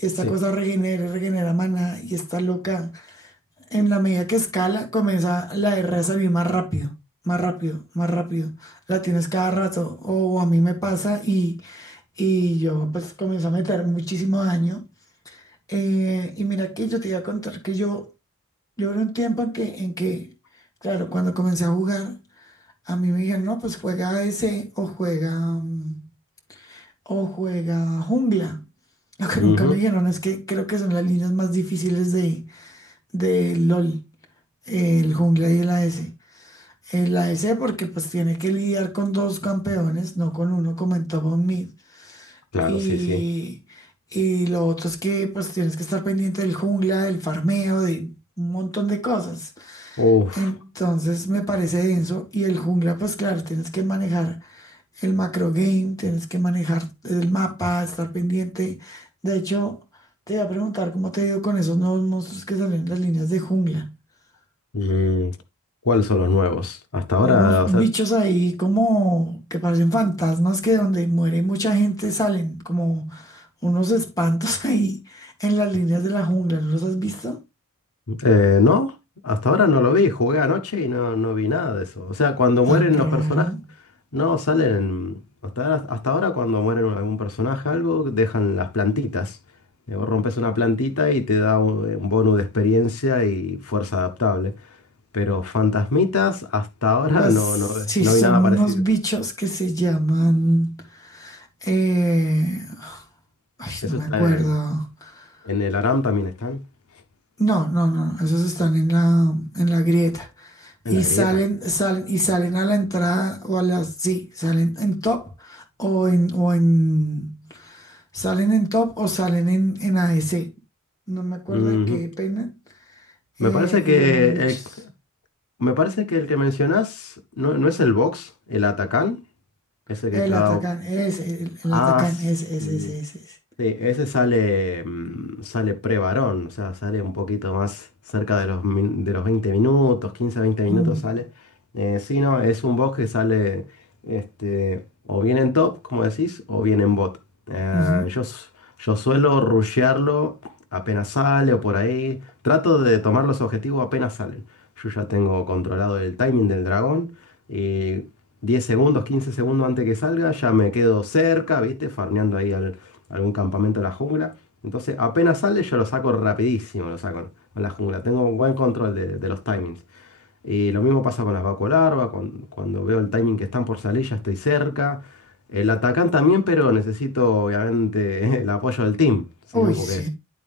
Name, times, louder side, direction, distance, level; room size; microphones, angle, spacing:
voice 1, 0.0-3.3 3.7-6.9 7.3-14.8 15.3-15.4 15.7-18.1 18.8-20.3 20.8-22.1 22.9-25.9 26.7-28.6 29.2-32.9 33.1-34.0 34.7-36.1 36.4-41.7 42.0-42.3 42.7-43.8 44.1-50.0 50.4-59.8 60.3-63.9 67.2-77.4 82.7-83.6 97.2-97.4 97.9-103.0 103.6-105.2 107.4-117.3 117.6-120.5 121.1-122.5 123.4-124.6 130.1-133.1 140.7-141.1 147.7-148.1 179.5-180.1, right 1 dB, 15° left, 1.8 m, -23 dB
voice 2, 29.4-29.8 42.5-43.2 50.0-50.5 64.7-65.4 65.8-67.8 78.1-78.9 79.2-83.5 84.1-85.2 85.6-89.4 89.9-94.5 95.1-98.6 103.8-104.5 105.4-106.6 110.8-111.4 121.5-122.0 123.4-124.6 125.6-129.2 129.9-130.6 131.7-132.1 132.6-132.9 133.6-137.9 138.1-141.2 141.7-143.6 144.0-144.8 145.1-147.1 147.5-148.4 148.8-150.3 150.7-152.2 152.4-154.4 154.8-157.1 157.5-158.0 158.4-162.8 163.1-164.3 164.7-167.3 167.6-169.8 170.4-175.0 175.5-179.2 179.5-180.0, left 3 dB, 80° left, 0.9 m, -21 dB
11.0 x 3.9 x 3.5 m
head